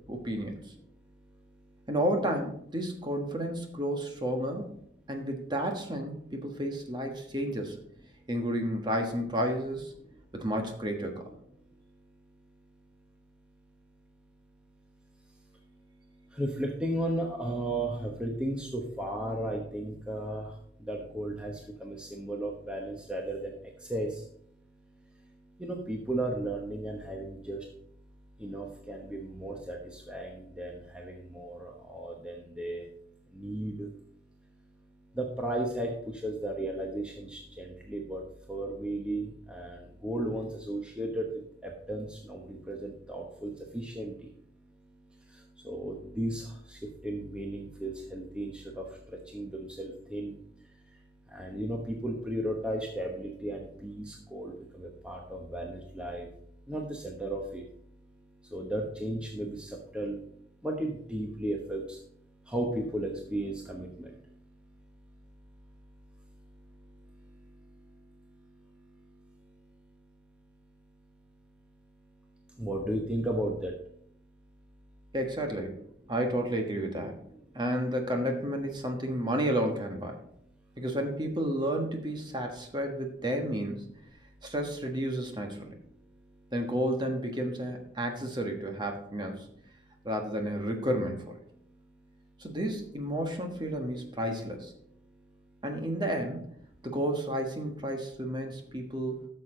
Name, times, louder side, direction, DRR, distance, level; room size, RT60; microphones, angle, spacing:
voice 1, 0.1-0.6 1.9-4.7 5.1-7.8 8.3-9.9 10.3-11.2 75.1-75.8 76.1-77.2 77.5-80.2 80.8-83.9 84.4-85.7 86.5-89.4 90.0-91.4 92.4-94.7 95.6-96.5 96.8-99.3, equal, 25° right, 3 dB, 1.3 m, -31 dB
voice 2, 16.4-20.5 20.9-21.5 21.8-23.5 23.9-24.1 25.6-27.6 28.4-32.8 33.3-33.9 35.2-35.9 36.2-38.2 38.5-41.3 41.9-44.1 45.6-46.4 46.7-46.8 47.0-48.8 49.3-50.4 51.3-56.3 56.7-57.6 58.5-60.2 60.6-62.0 62.5-64.1 72.6-73.7, right 1 dB, 5° right, 0 dB, 1.0 m, -34 dB
13.0 x 6.7 x 3.8 m, 0.66 s
head